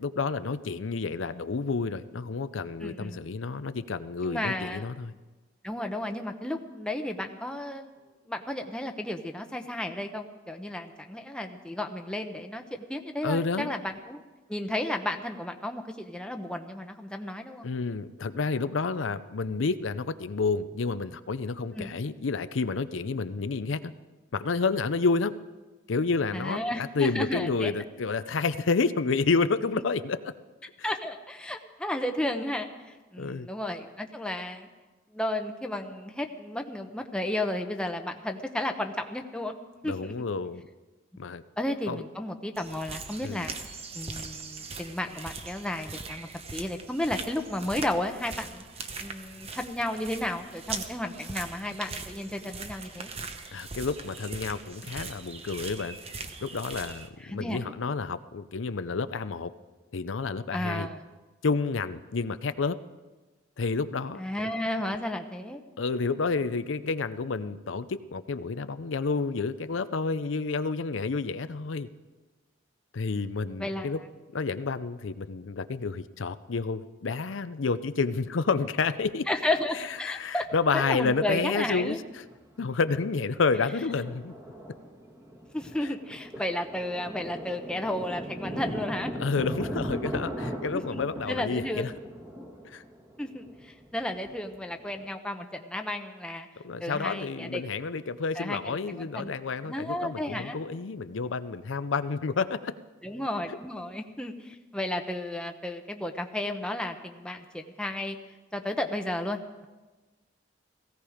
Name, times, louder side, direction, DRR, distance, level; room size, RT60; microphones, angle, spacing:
voice 1, 0.0-5.1 13.2-13.7 17.6-23.9 24.3-25.3 25.9-30.3 30.6-30.9 33.2-33.5 39.8-40.6 41.2-41.4 41.9-42.0 43.2-43.5 53.5-56.0 56.4-59.5 59.9-60.9 61.4-62.8 63.6-64.2 65.8-71.9 72.9-74.0 74.3-79.3 80.0-82.2 82.6-84.3 89.2-91.9 92.6-92.8 96.6-102.7, left 4 dB, 85° left, 12 dB, 0.6 m, -30 dB
voice 2, 2.8-3.2 4.3-4.8 5.6-8.0 8.3-14.2 14.5-17.7 21.7-21.9 26.3-27.7 30.8-34.7 35.1-39.6 39.8-40.1 41.6-43.5 43.9-48.6 49.0-53.1 57.2-57.7 60.5-61.0 64.2-65.6 73.6-73.9 79.3-80.5 80.7-82.0 85.5-89.1 90.7-92.0 93.2-96.5 96.8-97.6 98.4-98.6 98.9-99.3 99.6-100.6 103.0-108.2 108.5-109.7, left 1 dB, 5° left, 4 dB, 0.8 m, -33 dB
sound 1, 42.6-57.1, right 4 dB, 30° right, 1.0 m, -40 dB
Thunder, 79.0-79.1 80.5-81.3 81.5-81.6 82.0-82.3 82.7-95.1, equal, 15° right, 1.7 m, -39 dB
17.0 x 16.0 x 5.0 m, 1.2 s
head